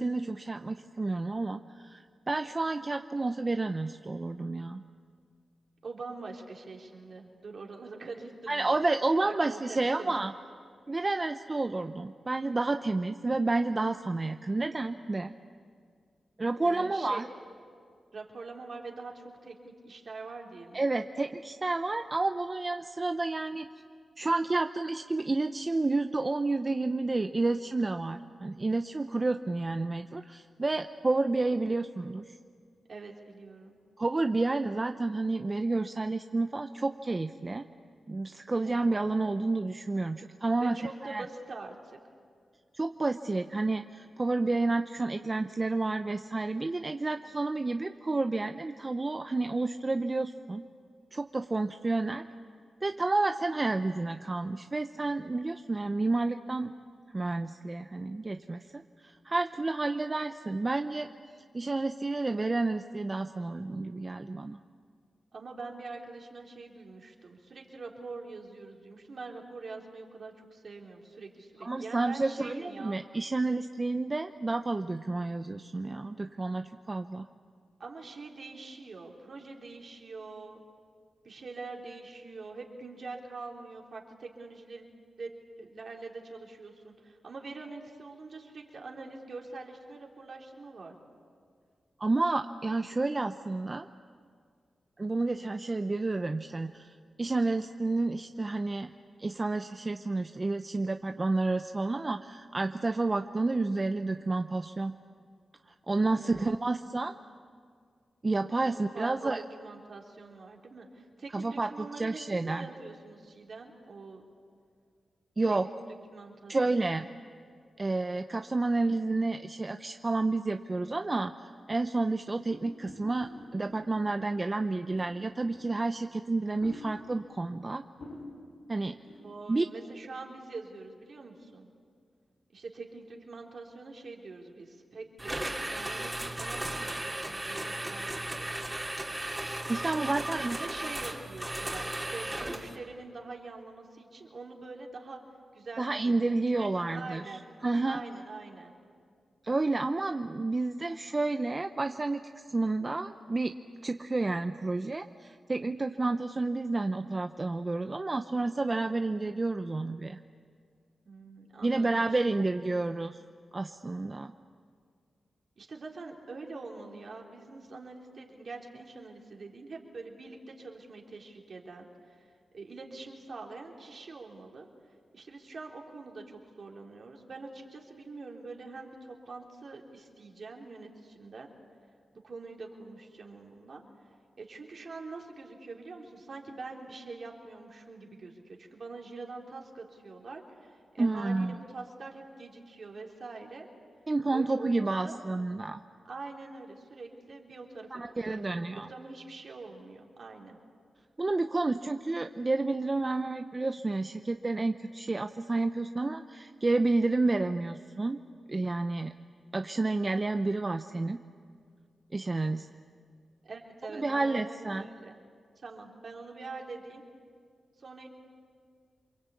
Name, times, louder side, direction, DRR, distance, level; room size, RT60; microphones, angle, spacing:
voice 1, 0.0-4.8 8.5-10.3 10.9-15.3 16.4-17.2 20.7-23.7 24.2-32.4 34.0-37.6 38.1-40.7 41.1-41.2 42.7-50.6 51.1-52.2 52.8-56.7 57.1-61.1 61.5-64.6 71.6-77.2 92.0-93.9 95.0-96.9 97.2-98.9 99.2-104.9 105.9-107.1 108.2-109.4 111.3-112.7 115.4-115.7 116.5-117.1 117.8-127.8 128.7-129.0 129.5-129.6 139.7-140.6 145.8-147.2 147.6-148.0 149.4-152.2 152.5-153.5 153.8-160.2 161.6-163.2 163.5-164.3 191.0-191.6 194.1-195.8 197.9-198.9 201.2-208.2 208.5-209.1 209.5-211.2 212.1-212.7 213.9-214.9, right 3 dB, 35° right, 7 dB, 0.8 m, -30 dB
voice 2, 5.8-8.8 9.2-10.3 16.6-17.2 18.1-20.8 32.9-33.8 38.6-38.9 40.6-42.0 65.3-73.0 77.8-80.6 81.2-84.9 85.2-85.3 85.6-91.0 106.1-106.4 108.9-114.3 115.5-115.8 116.1-117.1 129.2-131.7 132.5-138.5 139.8-145.2 145.5-146.0 146.3-147.4 147.9-148.7 161.0-162.6 165.6-172.2 172.5-174.7 175.1-181.5 182.2-183.8 184.4-193.7 194.3-195.2 196.0-200.6 213.4-215.2 215.6-217.0 217.8-218.1, right 3 dB, 60° right, 0 dB, 3.8 m, -44 dB
sound 1, 122.5-124.3 124.9-126.0 126.6-127.2 127.7-127.8 128.0-128.6 129.0-129.3, left 1 dB, 85° left, 6.4 m, -48 dB
sound 2, 135.2-142.8, right 1 dB, 15° right, 3.2 m, -36 dB
28.5 x 23.5 x 8.5 m, 2.1 s
cardioid pair, 70°, 0 cm